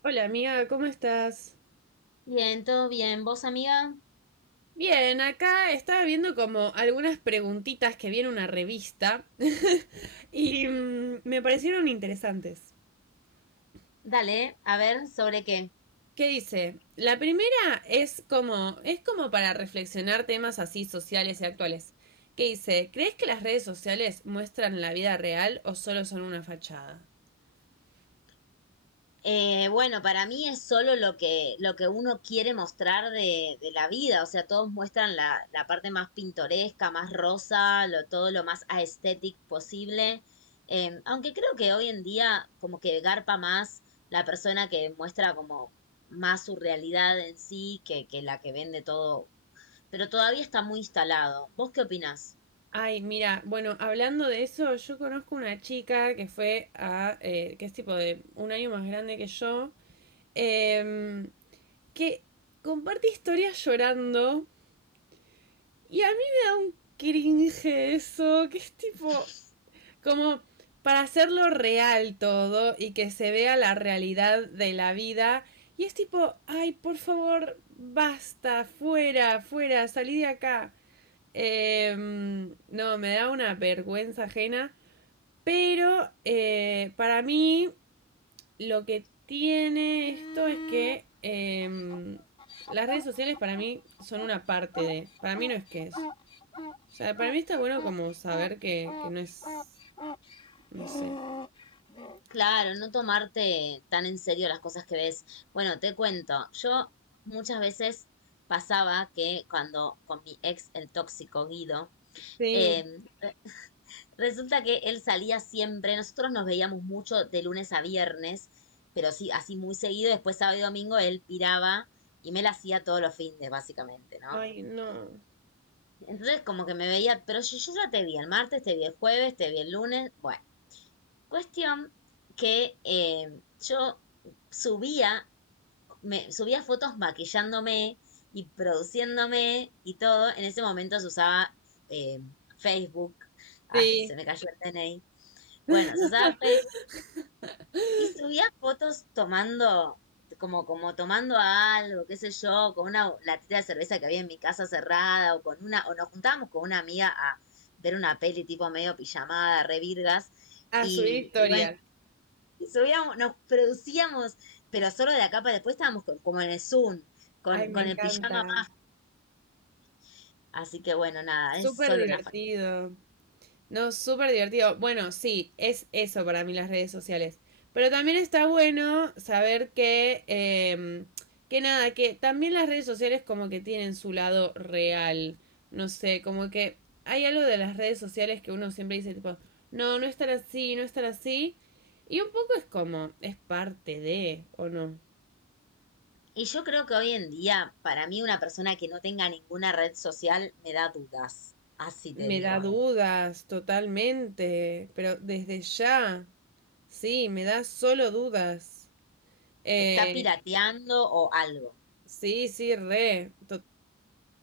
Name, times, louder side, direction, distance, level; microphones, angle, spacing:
voice 1, 0.0-1.4 4.8-12.6 16.2-21.8 22.4-27.0 52.7-59.7 60.4-61.3 62.0-62.2 62.6-64.5 65.9-66.7 67.0-69.3 70.0-70.4 70.8-75.4 75.8-80.7 81.3-84.7 85.5-87.7 88.6-89.0 89.3-92.2 92.7-96.0 97.0-99.3 100.7-101.2 112.4-112.7 124.3-125.2 143.7-144.1 145.7-148.1 160.7-161.7 167.5-168.6 171.6-173.0 173.7-177.3 177.7-181.1 181.5-185.4 185.7-186.7 187.1-189.4 189.7-191.5 192.1-195.0 202.1-206.3 207.0-208.6 209.6-210.2 212.2-213.6, right 4 dB, 55° right, 1.0 m, -28 dB
voice 2, 2.3-4.0 14.0-15.7 29.2-40.2 40.7-43.7 44.1-45.7 46.1-49.3 49.9-52.2 69.1-69.2 102.3-106.9 107.3-108.0 108.5-111.9 112.1-118.4 119.0-121.8 122.2-124.4 126.0-130.4 131.3-131.9 132.4-134.0 134.2-135.2 136.0-137.9 138.3-141.5 141.9-142.3 142.6-143.1 143.4-145.0 145.7-146.6 148.0-150.0 150.4-157.4 157.8-160.2 160.8-161.7 162.6-167.0 167.4-168.7 170.5-172.2 196.4-201.3 201.8-202.6 210.0-211.7, left 5 dB, 80° left, 0.8 m, -28 dB
sound 1, 89.8-91.0 91.6-93.7 94.0-102.2 105.0-105.1, left 2 dB, 30° left, 3.0 m, -40 dB
head